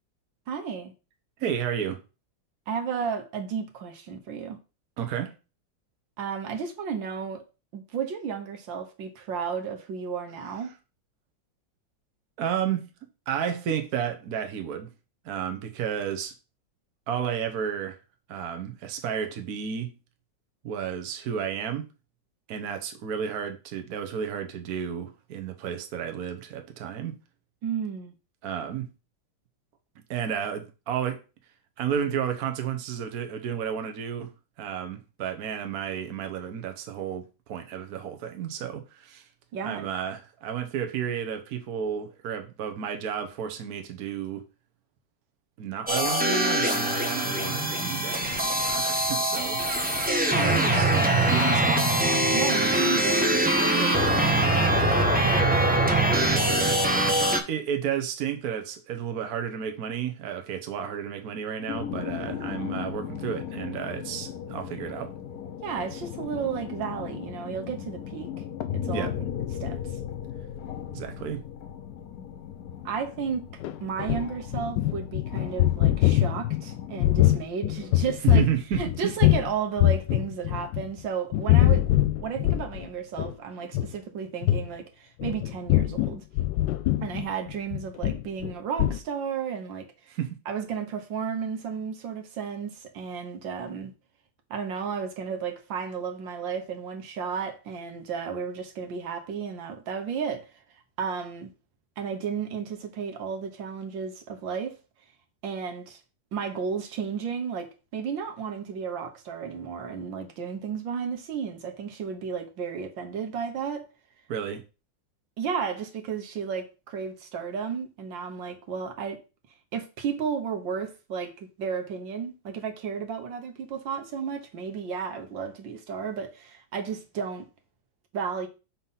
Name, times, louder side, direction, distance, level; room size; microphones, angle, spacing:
voice 1, 0.5-0.9 2.7-4.6 6.2-7.4 7.7-10.7 27.6-28.1 39.5-39.9 50.1-50.8 52.3-56.8 65.6-68.3 68.8-69.1 69.6-69.8 72.9-73.5 73.8-78.4 78.8-81.9 82.2-86.2 87.0-90.1 90.5-93.9 94.5-100.5 101.0-101.5 102.0-104.8 105.4-106.0 106.3-113.9 115.4-119.2 119.7-127.5 128.1-128.5, right 6 dB, 80° right, 1.8 m, -33 dB
voice 2, 1.4-2.0 5.0-5.3 12.4-12.9 13.3-14.9 15.2-16.3 17.1-18.0 18.3-20.0 20.6-21.9 22.5-27.2 28.4-28.9 30.1-31.2 31.8-34.3 34.6-39.3 39.6-44.4 45.6-49.6 50.4-51.9 57.5-65.1 68.9-69.1 70.9-71.4 78.2-79.1 90.1-90.4 114.3-114.6, right 8 dB, 60° right, 1.3 m, -32 dB
sound 1, 45.9-57.4, right 1 dB, 10° right, 0.6 m, -23 dB
sound 2, 61.7-77.2, left 9 dB, 60° left, 1.2 m, -37 dB
sound 3, 73.6-79.5 79.8-81.0 81.3-82.8 83.2-83.3 83.6-83.9 84.4-84.7 85.2-88.5 88.8-89.0, left 14 dB, 80° left, 1.2 m, -23 dB
5.8 x 4.0 x 5.5 m
omnidirectional pair, 2.0 m